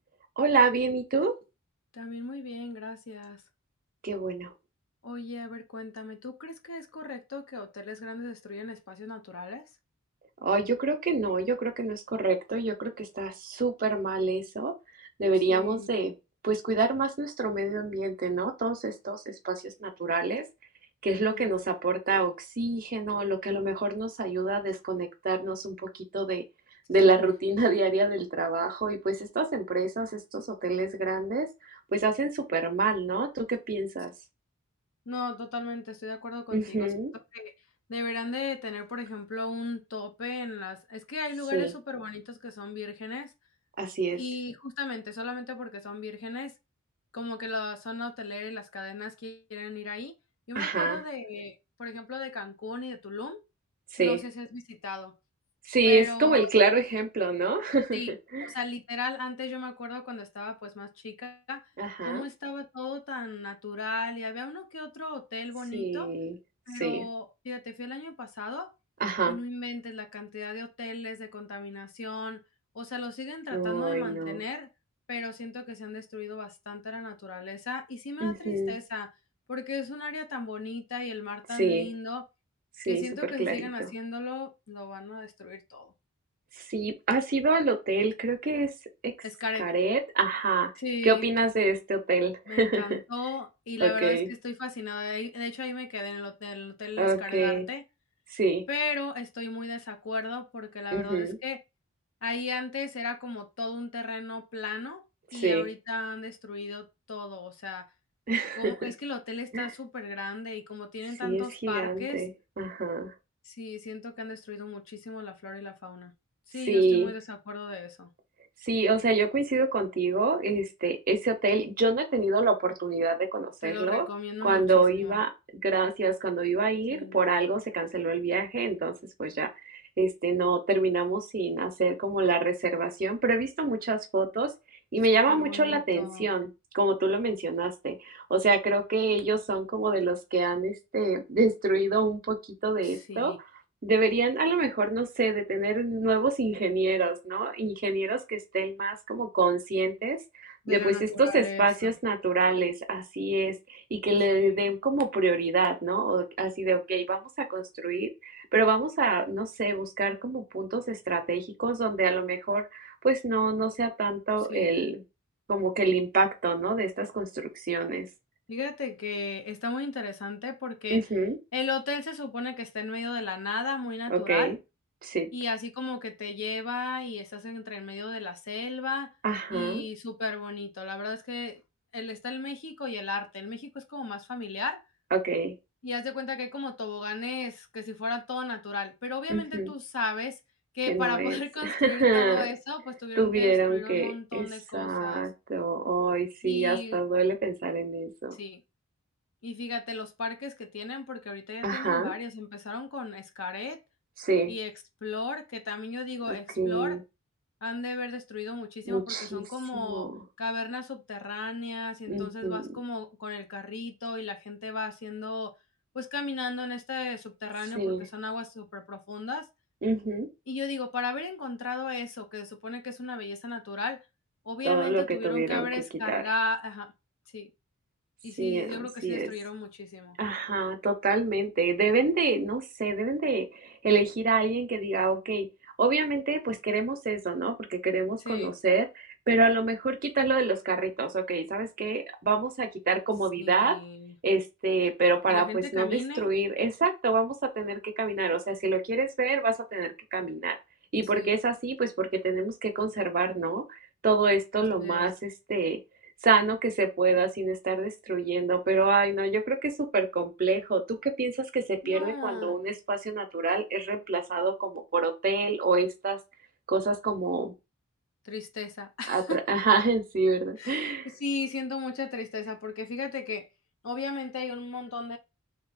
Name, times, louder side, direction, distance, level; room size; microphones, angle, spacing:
voice 1, 0.4-1.3 4.0-4.5 10.4-14.7 15.2-16.2 16.4-20.4 21.0-26.4 26.9-34.1 36.5-37.1 41.5-41.7 43.8-44.2 50.5-51.0 53.9-54.2 55.7-58.5 61.8-62.2 65.7-66.4 66.8-67.0 69.0-69.4 73.5-74.4 78.2-78.7 81.6-81.9 82.9-83.0 83.4-83.9 86.7-88.7 89.0-89.1 89.6-90.7 91.0-93.0 93.8-94.3 97.0-97.7 98.3-98.6 100.9-101.4 105.3-105.6 108.3-108.7 109.5-109.7 111.2-112.3 112.6-113.1 116.7-117.1 118.6-124.1 124.4-125.3 125.6-128.9 129.2-134.5 134.9-136.5 136.7-142.4 142.6-143.3 143.8-150.2 150.4-157.2 157.5-165.0 165.5-168.1 170.9-171.4 174.1-174.6 175.0-175.3 179.2-179.8 185.1-185.5 189.3-189.7 190.9-191.4 191.6-192.5 193.2-194.5 194.7-198.3 201.6-202.1 204.2-204.5 206.3-207.0 208.9-209.4 209.7-210.2 212.1-212.7 217.7-218.0 219.8-220.3 224.6-225.7 226.1-226.2 228.4-229.3 230.2-235.5 235.8-243.7 244.2-250.6 250.9-255.8 256.2-266.2 266.7-267.5 269.1-271.1, right 3 dB, 45° right, 0.7 m, -27 dB
voice 2, 1.9-3.4 5.0-9.7 15.5-15.9 21.2-21.7 27.0-27.3 35.1-36.9 37.3-37.5 37.9-43.3 44.1-46.5 47.1-50.1 50.5-53.4 54.0-55.1 55.8-56.5 57.9-58.1 58.4-61.7 62.0-66.1 66.7-68.7 69.3-72.4 72.7-74.7 75.1-79.1 79.5-82.2 82.8-85.9 89.2-89.7 90.8-91.3 92.5-97.8 98.7-101.6 102.2-105.0 105.3-107.9 108.6-112.2 113.5-116.1 116.5-118.1 123.6-125.2 126.9-127.2 135.1-136.3 142.8-143.4 150.6-151.9 154.3-154.6 164.5-164.7 168.5-171.0 171.5-174.6 175.3-179.1 179.5-181.6 181.9-184.8 185.8-190.4 190.7-195.2 196.4-197.0 198.4-198.6 199.4-203.8 204.5-204.7 205.0-207.0 207.6-210.1 210.4-215.5 215.9-219.5 220.5-224.0 224.5-226.9 227.3-227.5 228.2-230.2 238.2-238.5 243.4-244.2 245.3-246.3 251.1-251.4 254.8-255.1 261.8-262.6 268.2-269.4 270.6-270.9 271.2-273.5 273.8-275.2, left 3 dB, 75° left, 0.7 m, -35 dB
3.4 x 2.8 x 3.9 m
head